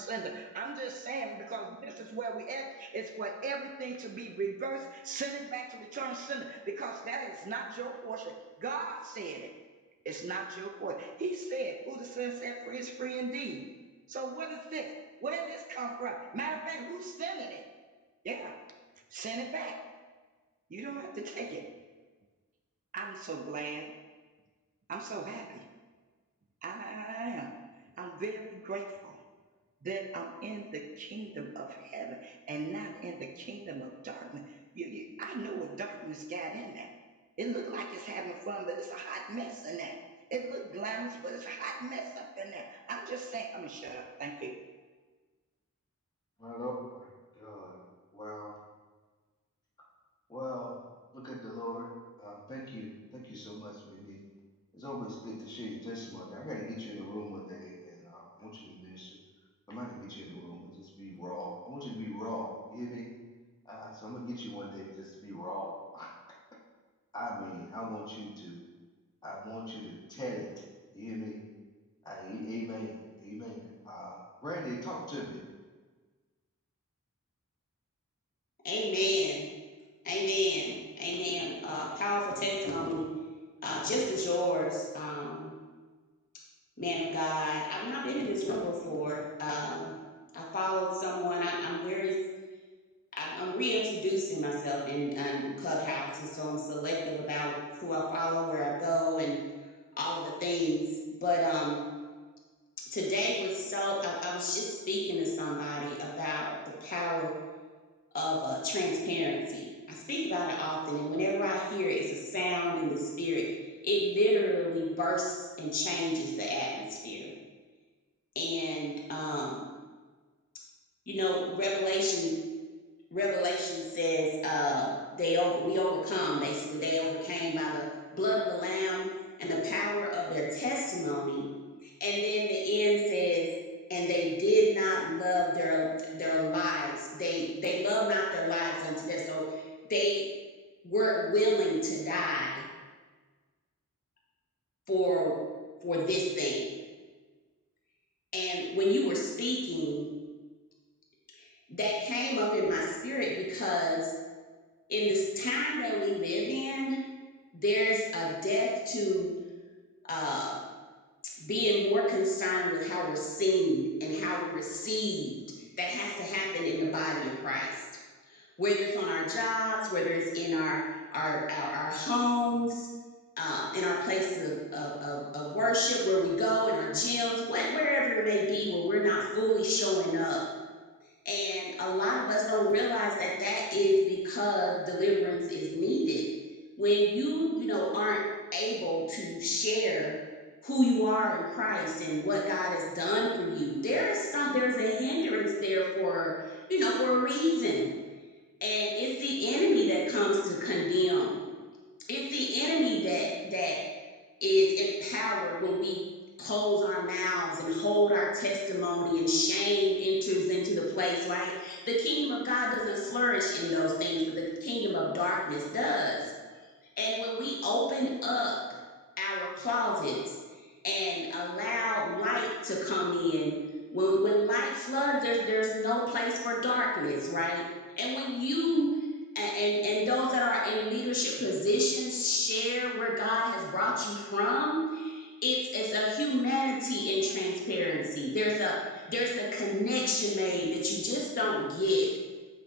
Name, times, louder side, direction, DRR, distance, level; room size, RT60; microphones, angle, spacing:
voice 1, 0.0-9.6 10.0-13.7 14.1-17.7 18.2-18.6 19.1-19.8 20.7-21.7 22.9-24.0 24.9-25.7 26.6-27.6 28.0-29.2 29.8-36.9 37.4-40.0 40.3-44.6, right 4 dB, 35° right, 5 dB, 0.4 m, -38 dB
voice 2, 46.4-47.8 48.1-48.5 50.3-50.8 51.1-51.9 52.2-54.2 54.7-59.2 59.7-63.1 63.6-66.1 67.1-68.6 69.2-70.5 70.9-71.4 72.0-75.4, equal, 20° left, -4 dB, 1.3 m, -41 dB
voice 3, 78.6-79.5 80.0-83.1 83.6-85.6 86.8-90.0 90.3-92.2 93.1-97.5 97.8-99.4 100.0-101.8 102.9-106.5 106.8-107.3 108.1-113.5 113.8-117.3 118.3-119.6 121.1-122.4 123.1-127.9 128.2-129.1 129.4-131.5 131.8-133.5 133.9-135.9 136.1-139.4 139.9-140.3 140.8-142.6 144.9-145.4 145.8-146.7 148.3-150.1 151.7-154.1 154.9-157.0 157.5-159.3 160.0-160.6 161.4-165.4 165.8-167.7 168.6-170.8 171.1-172.9 173.4-180.4 181.2-186.2 186.8-188.2 188.5-190.2 190.6-196.3 196.7-197.9 198.6-201.4 202.1-203.8 204.4-206.0 206.4-216.2 217.0-218.6 219.2-220.2 220.8-223.6 223.9-227.6 228.0-228.9 229.3-242.1, left 1 dB, 40° left, -2 dB, 1.2 m, -29 dB
8.3 x 5.4 x 2.6 m, 1.3 s
head